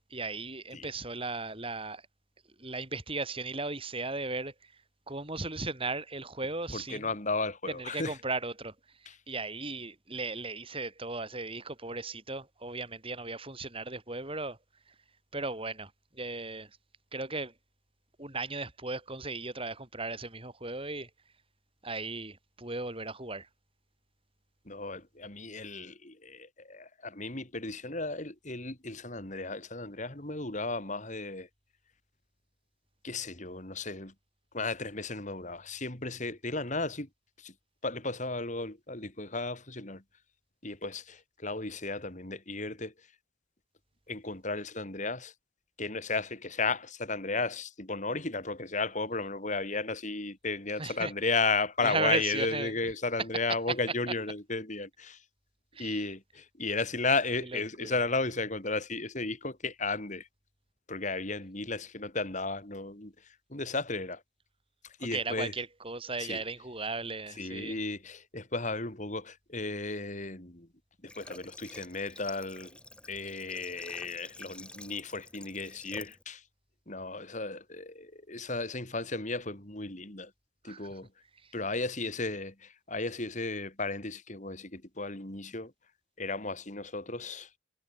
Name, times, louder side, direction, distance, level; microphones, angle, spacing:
voice 1, 0.1-2.0 2.6-4.7 5.1-7.1 7.7-8.7 9.0-14.6 15.3-16.7 17.1-17.5 18.2-21.1 21.8-23.5 50.8-51.1 51.8-52.7 55.7-56.0 57.5-58.0 65.0-67.8 80.7-80.9 81.4-81.5, right 3 dB, 30° right, 7.1 m, -36 dB
voice 2, 6.7-8.2 9.0-9.1 24.6-31.5 33.0-34.1 34.5-37.1 37.4-37.5 37.8-40.0 40.6-42.9 44.1-45.3 45.8-55.2 55.8-60.3 60.9-63.1 63.5-64.2 65.0-65.5 66.2-66.4 67.4-70.7 71.0-72.8 73.1-76.4 76.9-80.3 80.6-81.1 81.5-85.7 86.2-87.6, left 3 dB, 40° left, 3.4 m, -34 dB
Water / Water tap faucet, 71.1-76.2, left 1 dB, 5° left, 6.9 m, -49 dB
head